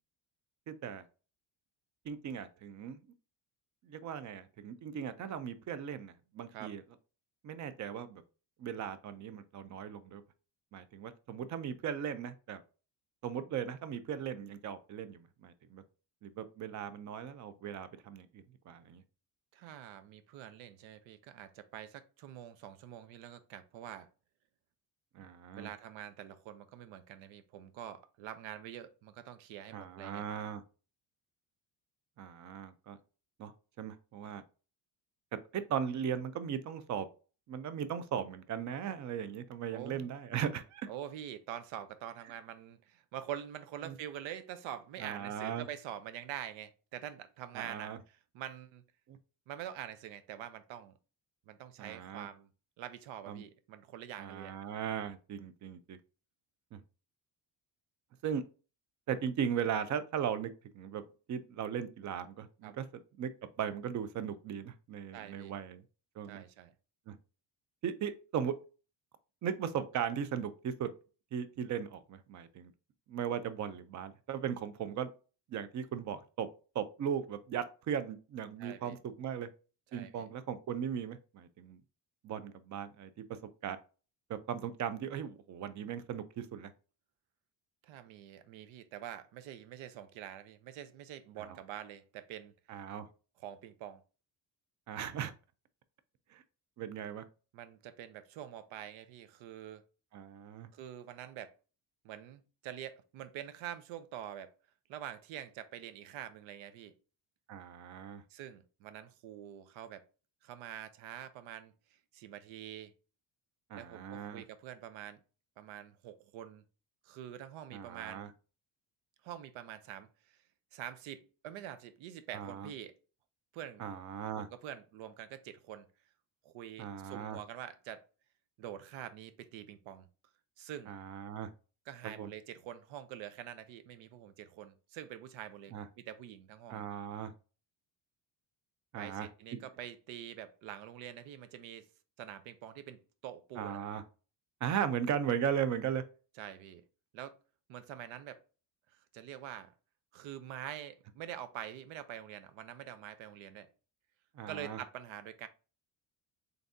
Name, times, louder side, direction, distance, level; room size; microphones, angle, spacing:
voice 1, 0.7-1.0 2.1-3.0 3.8-6.8 7.4-8.2 8.6-10.2 10.7-12.6 13.2-15.8 16.2-19.0 25.1-25.7 29.7-30.6 32.2-33.0 33.4-33.5 33.8-34.4 35.5-37.1 37.5-40.9 43.8-43.9 45.0-45.7 47.5-48.0 49.1-49.2 51.8-52.3 53.3-53.4 54.2-56.0 56.7-56.8 58.2-58.4 59.1-61.0 61.3-62.8 63.2-63.3 63.6-65.8 66.2-66.4 67.1-67.2 67.8-68.5 69.4-70.9 71.3-72.7 73.1-75.1 75.5-76.5 76.7-79.5 79.9-81.8 82.2-83.1 83.6-83.8 84.3-86.7 92.7-93.1 94.9-95.3 96.3-96.4 96.8-97.2 100.1-100.7 107.5-108.2 113.7-114.4 117.7-118.3 122.3-122.7 123.8-124.5 126.8-127.4 130.9-131.5 132.0-132.3 135.7-135.8 136.7-137.3 138.9-139.6 143.6-144.0 144.6-146.0 154.3-154.8, right 8 dB, 40° right, 0.4 m, -37 dB
voice 2, 19.5-24.1 25.2-30.2 39.7-40.1 40.9-48.8 49.5-50.9 51.5-52.5 52.8-54.6 62.6-62.8 65.1-65.5 66.3-66.7 78.6-79.0 79.9-80.3 87.8-92.5 93.4-94.0 97.5-99.8 100.7-101.5 102.0-104.5 104.9-106.9 108.3-110.0 110.4-112.9 113.7-115.2 115.6-116.6 117.0-118.3 119.2-120.4 120.7-123.0 123.5-123.8 124.4-125.9 126.4-128.0 128.6-130.1 130.6-130.9 131.9-136.8 139.0-141.9 142.2-143.8 146.4-146.8 147.1-147.4 147.7-148.4 148.9-149.7 150.1-153.7 154.5-155.5, right 11 dB, 90° right, 0.6 m, -46 dB
3.9 x 3.4 x 2.5 m
cardioid pair, 140°, 45 cm